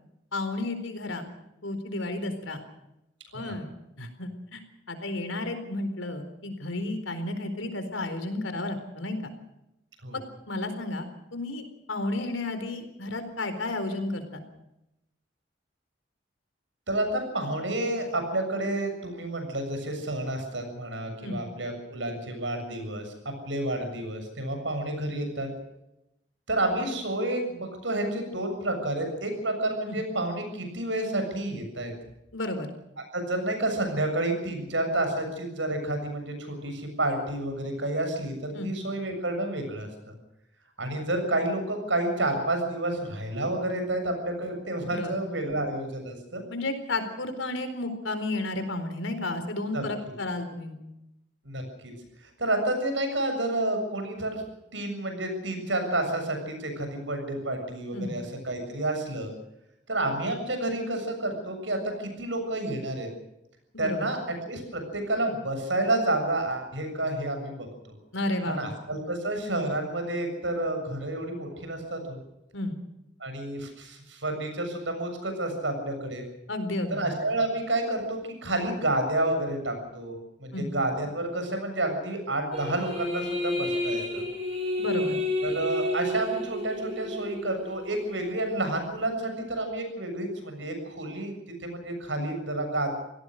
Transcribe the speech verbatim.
पाहुणे येती घरा, तुची दिवाळी दसरा. हो ना. पण आता येणार आहेत म्हटलं, की घरी काही ना काहीतरी त्याचं आयोजन करावं लागतं, नाही का? मग हो. मला सांगा, तुम्ही पाहुणे येण्याआधी घरात काय-काय आयोजन करतात? तर आता पाहुणे आपल्याकडे तुम्ही म्हटलं जसे सण असतात म्हणा किंवा हं. आपल्या मुलांचे वाढदिवस, आपले वाढदिवस तेव्हा पाहुणे घरी येतात. तर आम्ही सोय बघतो ह्याचे दोन प्रकार आहेत. एक प्रकार हं. म्हणजे पाहुणे किती वेळेसाठी येतायत. बरोबर. आता जर नाही का संध्याकाळी तीन चार तासाचीच जर एखादी म्हणजे छोटीशी पार्टी वगैरे काही असली, तर हं. ती सोय वे करणं वेगळं असतं. आणि जर काही लोकं काही चार पाच दिवस राहायला वगैरे येतायत आपल्याकडे बरं. तेव्हाचं वेगळं आयोजन असतं. म्हणजे एक तात्पुरतं आणि एक मुक्कामी येणारे पाहुणे, नाही का? असे दोन फरक नक्कीच. कराल तुम्ही मग. नक्कीच. तर आता जे नाही का जर अ, कोणी जर तीन म्हणजे तीन चार तासासाठीच एखादी बर्थडे पार्टी हं. वगैरे असं काहीतरी असलं, तर आम्ही आमच्या घरी कसं करतो, की आता किती लोकं येणार आहेत, बरोबर. त्यांना ॲट लीस्ट प्रत्येकाला बसायला जागा आहे का हे आम्ही बघतो. अरे वाह! कारण वाह! आजकाल कसं शहरांमध्ये एकतर अ, घरं एवढी मोठी नसतात हो हं. आणि फ फ फर्निचर सुद्धा मोजकंच असतं आपल्याकडे. अगदी, तर अगदी. अशा वेळेला आम्ही काय करतो, की खाली गाद्या वगैरे टाकतो. म्हणजे हं. गाद्यांवर कसं आहे म्हणजे अगदी आठ दहा लोकांना सुद्धा बसता येतं. बरोबर. तर अ, अशा आम्ही छोट्या-छोट्या सोयी करतो. एक वेगळी आणि लहान मुलांसाठी तर आम्ही एक वेगळीच म्हणजे एक खोली तिथे म्हणजे खाली जरा गाद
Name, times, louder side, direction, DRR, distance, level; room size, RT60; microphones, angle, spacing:
voice 1, 0.3-1.2 1.6-2.6 3.3-3.7 4.0-4.6 4.9-9.3 10.1-14.4 21.2-21.4 29.9-30.0 32.3-32.7 38.5-38.7 44.8-45.1 46.5-50.8 57.9-58.2 63.7-64.1 68.1-68.7 72.5-72.8 76.5-77.1 80.5-80.7 84.8-85.2, left 2 dB, 90° left, 9 dB, 4.2 m, -32 dB
voice 2, 16.9-25.5 26.5-31.9 33.1-39.9 40.8-46.4 49.7-49.8 51.5-51.6 52.4-54.4 54.7-59.3 59.9-63.1 63.8-64.2 64.5-67.7 68.5-72.2 73.2-76.2 76.9-80.1 80.4-84.2 85.4-91.3 91.6-92.9, right 1 dB, 75° right, 6 dB, 7.2 m, -30 dB
sound 1, 82.5-88.4, left 1 dB, 30° right, 6.3 m, -31 dB
26.0 x 17.5 x 6.5 m, 0.87 s
head